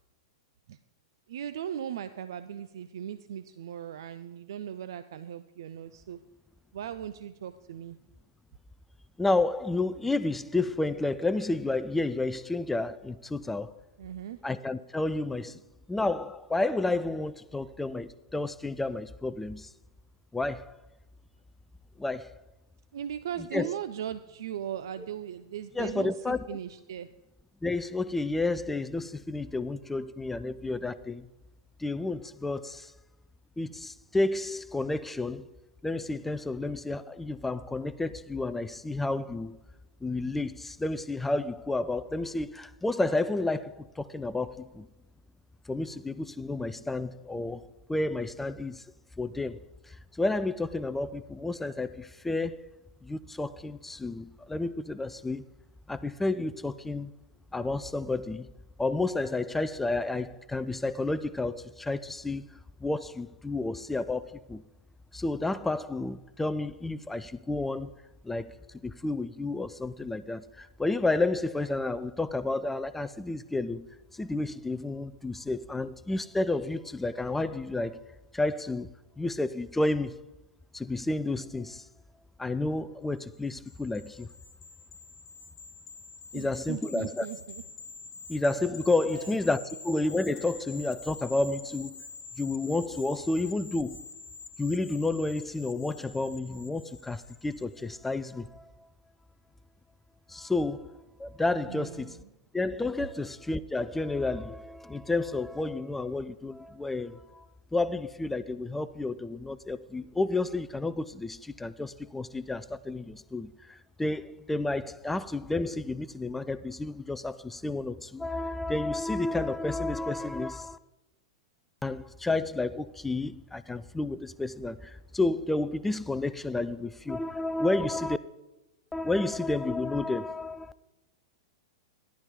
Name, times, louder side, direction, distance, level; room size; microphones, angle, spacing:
voice 1, 1.3-6.2 6.7-8.0 14.0-14.4 22.9-27.1 86.3-87.6 89.1-89.4 101.7-102.3, right 10 dB, 55° right, 0.4 m, -38 dB
voice 2, 9.2-13.7 14.4-15.6 15.9-19.7 20.3-20.7 22.0-22.4 23.5-23.7 25.8-26.6 27.6-31.3 31.8-32.9 33.6-35.5 35.8-39.6 40.0-44.9 45.7-48.8 49.2-49.6 49.9-52.7 53.0-55.4 55.9-57.1 57.5-58.5 58.8-64.6 65.1-67.9 68.2-68.5 68.8-73.9 74.1-78.0 78.3-78.9 79.2-80.2 80.7-81.9 82.4-84.3 86.3-87.3 88.3-92.0 92.4-94.1 94.6-98.7 100.3-100.9 101.2-102.2 102.5-107.5 107.7-120.8 121.8-128.2 128.9-130.7, left 2 dB, 5° left, 0.3 m, -31 dB
sound 1, 83.3-98.0 98.3-98.5, left 4 dB, 50° left, 1.1 m, -47 dB
14.0 x 11.5 x 3.6 m
figure-of-eight pair, 100°, 3 cm